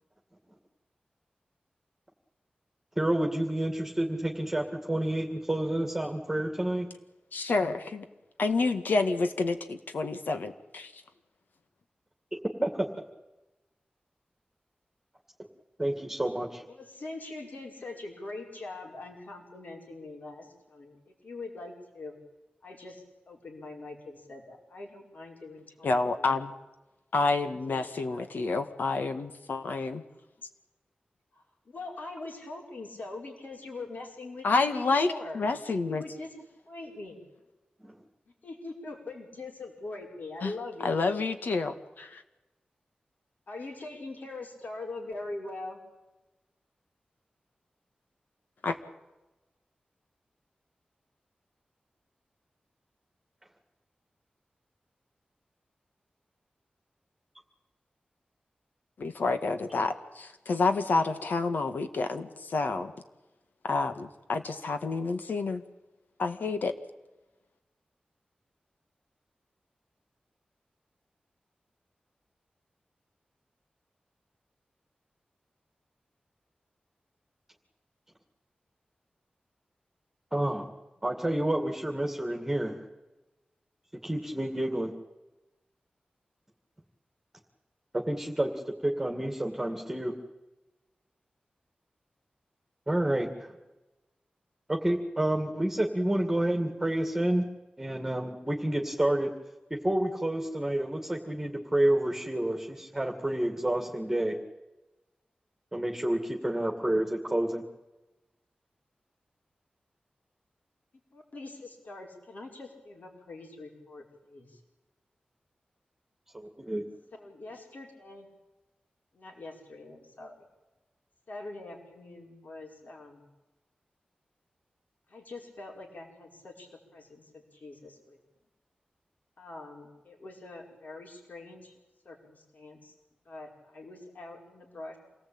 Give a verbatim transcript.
Carol, would you be interested in taking chapter twenty-eight and closing us out in prayer tonight? Sure. I knew Jenny was going to take twenty-seven. Thank you so much. Well, since you did such a great job on complimenting me last time, if you would like to, I just opened my mic and said that. I don't mind doing twenty. No, I'm, I'm messing with you. I am fine. Well, I was hoping so because you were messing with me. I like messing with you. You would disappoint me. You would disappoint me. I love you. I love you too. Are you taking care of Starla very well? I Before I go to that, because I was out of town all weekend, so um, I just haven't even seen her. I hate it. Oh, I'll tell you what, we sure miss her in here. She keeps me giggling. I think she likes to pick on me sometimes too. All right. Okay, um, Lisa, if you want to go ahead and pray us in, and um, we can get started. Before we close tonight, it looks like we need to pray over Sheila. She's had a pretty exhausting day. We'll make sure we keep her in our prayers at closing. Before Lisa starts, can I just give a praise report, please? So, okay. So yesterday, not yesterday, I'm sorry, Saturday afternoon was, um, I just felt like I had such the presence of Jesus with me. Um, it was a very strange circumstance, but I was out in the brush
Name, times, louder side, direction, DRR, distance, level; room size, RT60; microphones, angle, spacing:
voice 1, 3.0-6.9 12.6-12.9 15.8-16.7 37.8-37.9 80.3-80.7 81.0-82.8 84.0-84.9 87.9-90.1 92.9-93.6 94.7-97.5 97.8-99.3 99.7-104.4 105.7-107.6 116.3-116.9, right 1 dB, 10° right, 2 dB, 2.3 m, -29 dB
voice 2, 7.3-8.1 8.4-11.0 25.8-26.5 27.1-30.0 34.4-36.0 40.4-40.5 40.8-42.2 48.6-48.8 59.0-62.9 63.6-65.6 66.2-66.7, left 3 dB, 85° left, 8 dB, 2.0 m, -29 dB
voice 3, 16.7-22.1 22.6-26.3 27.7-28.2 31.3-35.4 35.9-36.3 36.7-37.2 38.3-41.0 43.5-45.8 111.1-114.6 117.2-118.3 119.1-120.4 121.3-123.2 125.1-128.2 129.4-131.8 132.0-132.9 133.3-135.0, left 2 dB, 65° left, 1 dB, 5.4 m, -43 dB
27.5 x 18.5 x 8.8 m, 1.1 s
wide cardioid pair, 125°, 3 cm